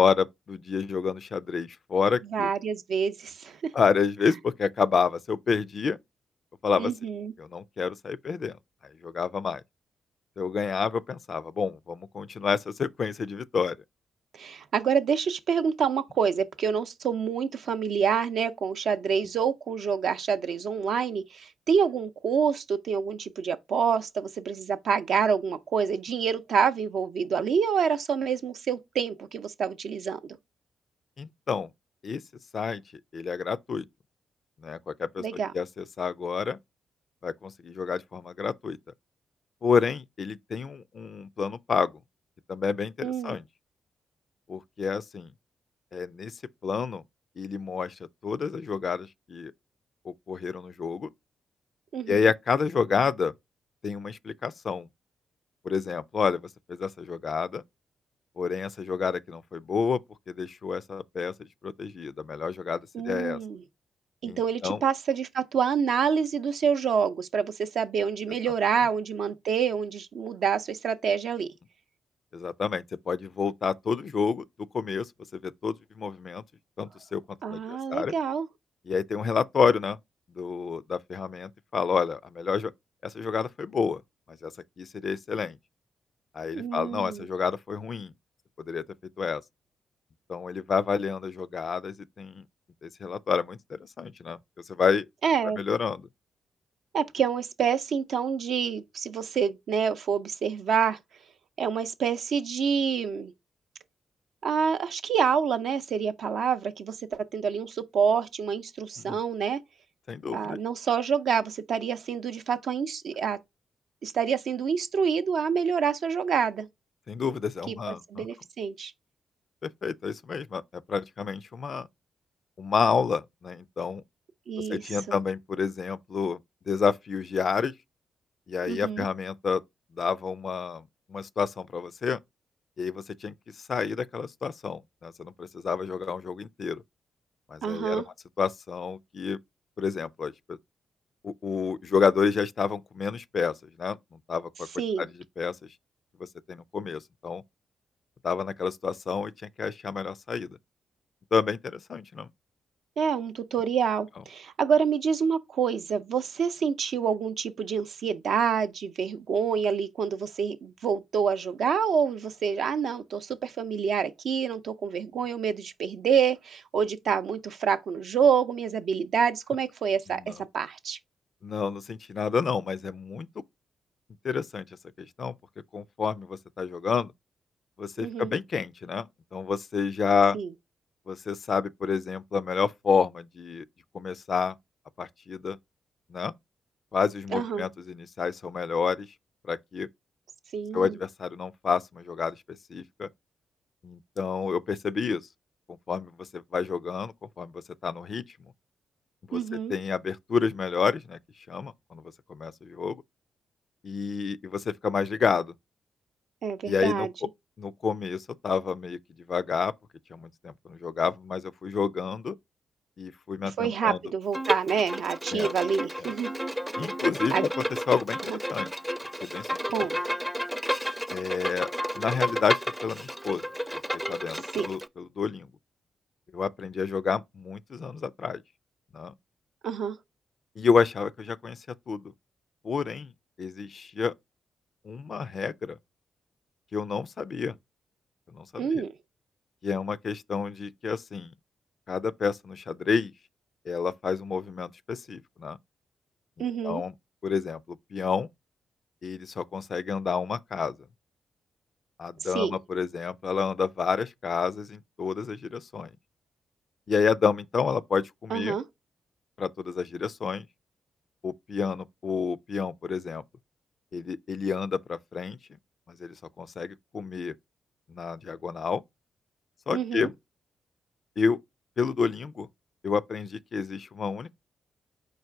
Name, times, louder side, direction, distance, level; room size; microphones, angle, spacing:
voice 1, 0.0-2.5 3.7-6.0 6.6-6.9 7.4-8.6 9.0-9.6 10.4-13.8 31.2-31.7 32.0-32.2 32.5-32.8 33.1-33.8 34.6-35.2 35.5-36.6 37.2-38.8 39.6-41.9 42.5-43.4 44.5-45.3 45.9-46.3 46.6-47.0 47.4-47.9 48.2-49.5 50.1-51.1 52.1-53.3 53.8-54.9 55.6-56.4 56.7-57.6 58.4-60.0 60.3-61.3 61.6-63.4 64.3-64.8 72.3-75.1 75.4-76.4 76.8-77.2 77.5-78.1 78.9-80.0 80.4-82.7 83.0-84.0 84.4-84.5 84.8-85.6 86.4-88.1 88.6-88.8 89.2-89.4 90.3-92.4 92.8-94.4 94.7-95.1 95.6-96.1 109.0-109.2 110.1-110.6 117.1-118.2 119.6-121.9 122.6-124.0 124.7-126.4 126.7-127.7 128.5-129.6 130.0-130.8 131.1-132.2 132.8-133.3 133.7-136.8 137.5-138.0 138.4-139.4 139.8-140.6 141.2-144.0 144.3-144.7 145.0-145.1 145.4-145.5 146.2-147.4 148.2-150.6 151.3-152.3 170.3-170.4 171.4-173.4 174.2-174.7 175.0-175.3 175.7-177.1 177.8-179.1 179.3-180.4 181.1-183.6 183.9-184.5 185.0-185.6 186.1-186.3 186.9-189.1 189.5-189.9 190.7-192.3 192.7-193.1 193.8-195.2 195.9-198.3 199.3-199.4 199.7-201.2 201.5-202.0 202.3-203.0 203.8-205.5 206.7-207.1 207.6-209.0 209.3-209.7 210.1-212.4 213.0-214.0 215.3-215.5 216.8-218.2 218.5-218.7 219.2-219.5 221.1-221.7 222.0-223.4 224.1-225.5 226.3-228.4 228.9-229.1 230.6-231.6 231.9-232.0 232.6-233.1 233.4-234.1 234.9-235.8 236.7-237.6 238.3-238.8 239.6-241.3 241.9-243.1 243.7-245.6 246.6-246.9 247.2-248.3 249.0-250.8 252.0-255.9 256.9-258.6 259.4-260.5 261.2-263.2 263.9-265.4 265.9-267.3 267.9-268.8 269.7-270.1 271.2-271.4 271.8-272.5 272.8-274.3, left 6 dB, 55° left, 0.3 m, -29 dB
voice 2, 2.3-3.7 6.8-7.3 14.4-30.4 35.2-35.5 43.0-43.3 51.9-52.3 62.9-63.6 64.2-71.5 77.4-78.5 86.5-87.3 95.2-95.6 96.9-101.0 101.6-103.3 104.4-109.6 110.3-113.4 114.0-116.7 117.7-118.9 124.5-124.8 128.7-129.1 137.6-138.0 144.8-145.1 153.0-171.0 178.0-178.3 180.3-180.5 187.3-187.7 190.5-191.0 199.3-199.7 206.4-207.1 213.6-216.3 217.3-217.5 218.3-218.4 219.7-220.1 224.5-224.7 229.6-230.0 238.6-238.9 246.4-246.8 252.3-252.6 258.3-258.6 269.7-270.1, right 7 dB, 70° right, 0.5 m, -27 dB
Bowed string instrument, 214.3-224.9, equal, 5° right, 0.4 m, -32 dB
4.7 x 2.4 x 4.5 m
hypercardioid pair, 40°, 0 cm